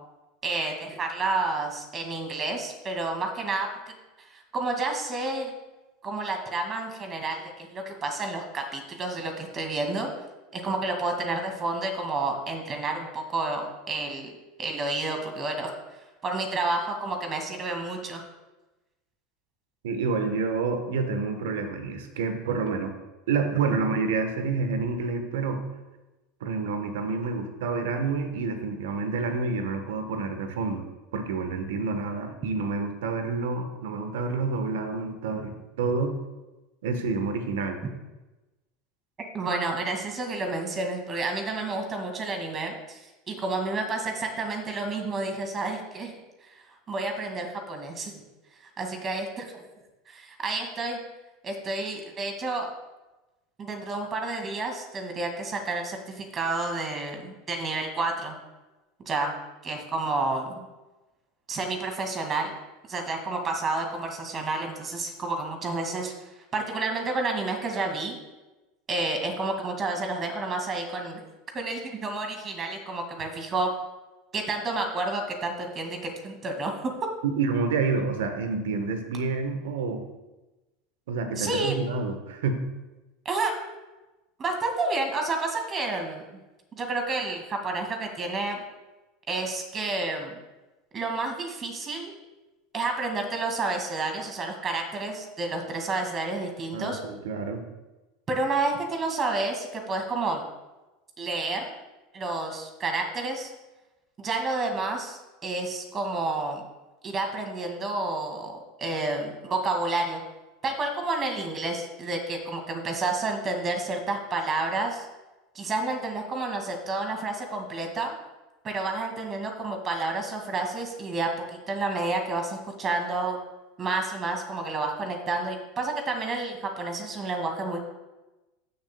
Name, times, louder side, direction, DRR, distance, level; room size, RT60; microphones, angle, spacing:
voice 1, 0.4-3.7 4.2-5.5 6.0-10.1 10.5-14.3 14.6-15.8 16.2-18.2 39.3-46.2 46.5-46.6 46.9-48.2 48.8-49.6 50.1-51.0 51.4-52.7 53.6-58.4 59.1-59.4 59.6-60.7 61.5-62.6 62.9-68.2 68.9-71.2 71.5-73.7 74.3-77.1 81.4-81.8 83.3-83.5 84.4-86.2 86.7-88.6 89.3-90.4 90.9-92.1 92.7-97.0 98.3-100.4 101.2-101.7 102.1-103.5 104.2-106.6 107.0-110.2 110.6-115.1 115.5-118.2 118.6-123.4 123.8-127.8, right 3 dB, 30° right, 4 dB, 2.0 m, -30 dB
voice 2, 19.8-22.9 23.3-25.6 26.4-30.8 31.1-36.1 36.8-37.8 77.2-80.0 81.1-82.6 96.7-97.6, right 4 dB, 75° right, 7 dB, 1.1 m, -28 dB
17.0 x 6.7 x 2.2 m, 1.1 s
hypercardioid pair, 85°, 0 cm